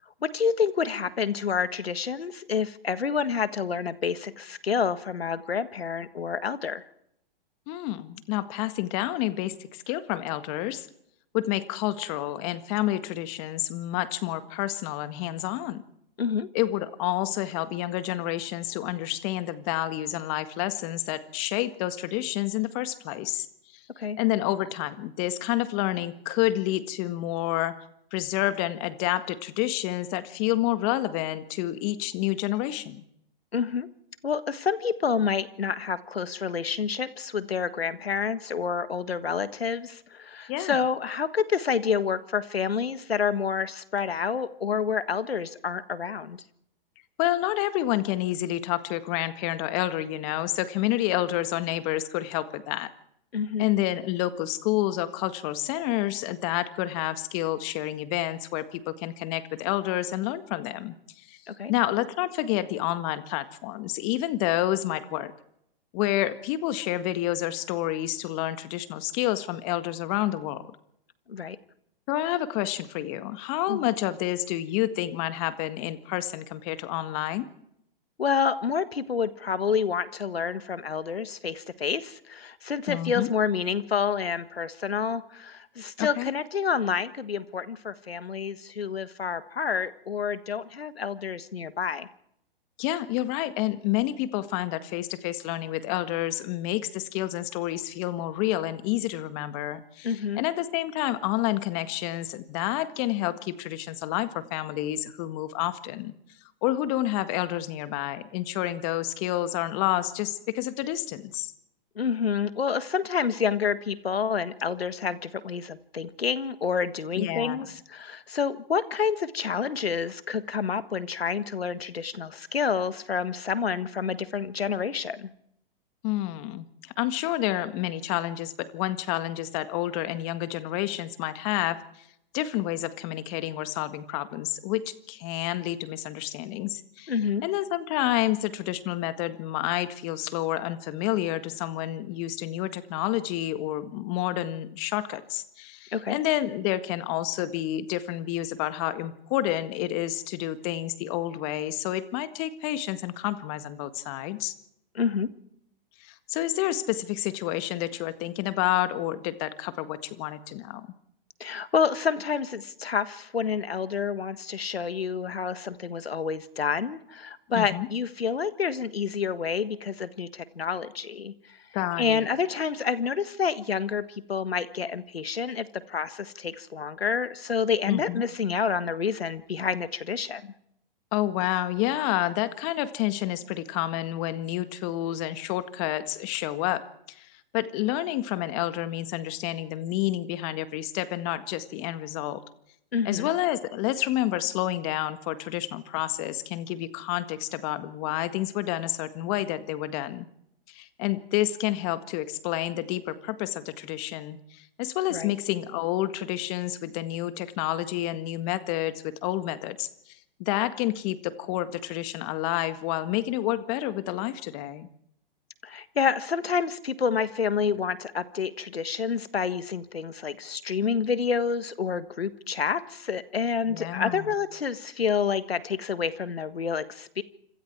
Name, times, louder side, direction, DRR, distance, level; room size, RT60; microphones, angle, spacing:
voice 1, 0.2-6.8 16.2-16.5 24.0-24.2 33.5-33.9 34.2-46.4 53.3-53.6 61.5-61.7 71.3-71.6 73.7-73.8 78.2-92.1 100.0-100.4 111.9-125.3 137.1-137.4 145.9-146.2 154.9-155.3 161.4-171.3 172.0-180.5 192.9-193.3 205.1-205.3 215.6-227.2, left 6 dB, 85° left, 13 dB, 1.5 m, -28 dB
voice 2, 7.7-10.9 11.3-15.8 16.5-23.5 23.7-23.8 24.2-27.8 28.1-33.0 40.5-40.8 47.2-52.9 53.6-61.4 61.7-65.3 65.9-70.7 72.1-77.5 82.9-83.3 86.0-86.3 92.8-106.1 106.6-111.5 117.2-117.6 126.0-131.8 132.3-137.1 137.4-154.5 156.0-160.9 167.5-167.9 171.7-172.3 177.9-178.2 181.1-192.4 193.1-200.3 200.7-214.9 223.7-224.3, left 15 dB, 35° left, 11 dB, 1.7 m, -29 dB
27.5 x 25.0 x 4.7 m, 0.76 s
hypercardioid pair, 125°, 30 cm